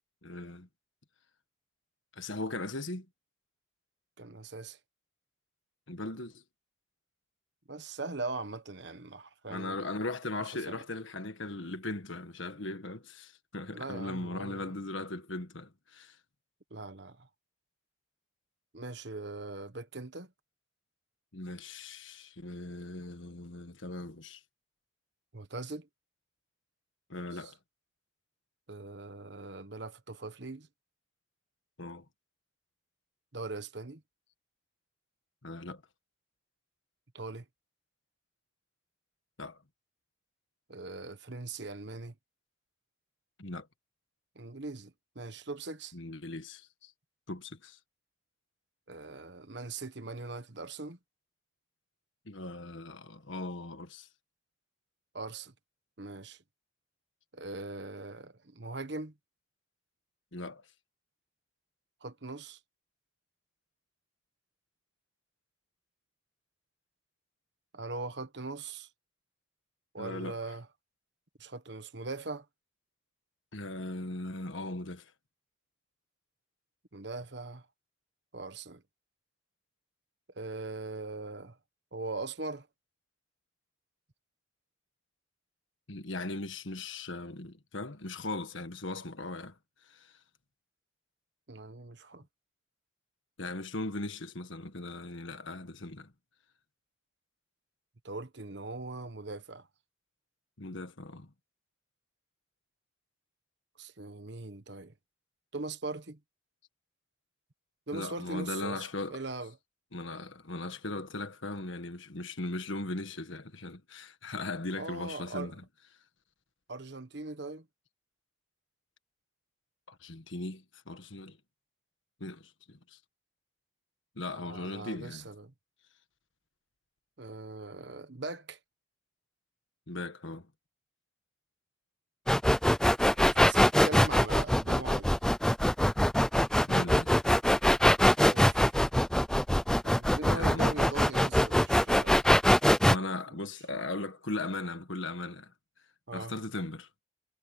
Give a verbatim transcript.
آه، بس هو كان اساسي. كان اساسي. بلدز. بس سهل قوي عامه يعني حرفيا. انا انا رحت ما اعرفش، خمسة صفر. رحت للحنيكه لبنتو يعني مش عارف ليه فاهم. لا يا قبل عم. ما اروح لبلدز رحت لبنتو يعني. لا لا. ماشي. آه، بك انت. مش آه... تمام مش. معتزل. آه لا. آه، بيلعب في التوب فايف ليجز. اه. دوري اسباني. آه، لا. ايطالي. لا. آه، فرنسي الماني. لا. انجليزي. ماشي توب ستة. انجليزي. توب ستة. آه، مان سيتي مان يونايتد ارسنال. اه اه ارسنال. ارسنال. ماشي. آه، مهاجم. لا. خط نص. هل هو خط نص آه لا. ولا مش خط نص؟ مدافع. اه آه، مدافع. مدافع في أرسنال. آه، هو أسمر. يعني مش مش آم، فاهم مش خالص يعني بس هو اسمر اه يعني. يعني مش خط. يعني مش لون فينيسيوس مثلا وكده يعني لا اهدى سنة. أنت قلت إن هو مدافع. مدافع اه. أصل مين طيب؟ توماس بارتي. توماس لا بارتي ما هو ده نص اللي انا عشان أصلا إيه كده. العب. ما انا ما انا عشان كده قلت لك فاهم يعني مش مش مش لون فينيسيوس يعني عشان هدي لك البشرة آه أر... سنة. أرجنتيني طيب. ارجنتيني في ارسنال. مين ارجنتيني في ارسنال؟ لا هو مش آه أنا ارجنتيني يعني. لسه بقى. آه باك. باك اه. بس أنت بتتكلم على قديم ولا جديد؟ جديد. ماشي. أنا تقريبا واخد يعني منك دلوقتي ناس يا باشا. ما انا بص اقول لك بكل امانه بكل امانه. انا آه. اخترت تمبر.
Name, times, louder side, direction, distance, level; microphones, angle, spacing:
voice 1, 0.2-0.7 2.1-3.1 5.9-6.4 9.5-16.2 21.3-24.4 27.1-27.6 31.8-32.1 35.4-35.8 39.4-39.6 43.4-43.7 45.9-46.9 47.3-47.8 52.3-54.1 60.3-60.7 70.0-70.6 73.5-75.1 85.9-90.2 93.4-96.1 100.6-101.3 107.9-109.2 109.9-115.6 119.9-121.4 122.2-123.0 124.2-125.3 129.9-130.5 136.7-137.1 140.3-140.8 142.8-145.5 146.1-146.9, left 2 dB, 70° left, 1.6 m, -38 dB
voice 2, 4.2-4.8 7.7-9.8 10.7-10.8 13.7-14.7 16.7-17.3 18.7-20.3 25.3-25.9 27.4-27.5 28.7-30.7 33.3-34.0 37.1-37.4 40.7-42.1 44.3-45.9 48.9-51.0 55.1-55.5 56.0-56.4 57.3-59.1 62.0-62.6 67.7-68.9 69.9-70.7 71.4-72.4 76.9-77.6 78.3-78.8 80.4-81.6 81.9-82.7 91.5-92.2 98.0-99.7 103.8-104.9 105.5-106.2 107.9-109.5 114.8-115.5 116.7-117.6 124.3-125.5 127.2-128.6 133.2-135.1 138.3-138.7 139.8-142.2 146.1-146.3, right 3 dB, 60° right, 1.3 m, -40 dB
Rhythm sencer, 132.3-143.0, left 1 dB, 5° left, 0.3 m, -23 dB
head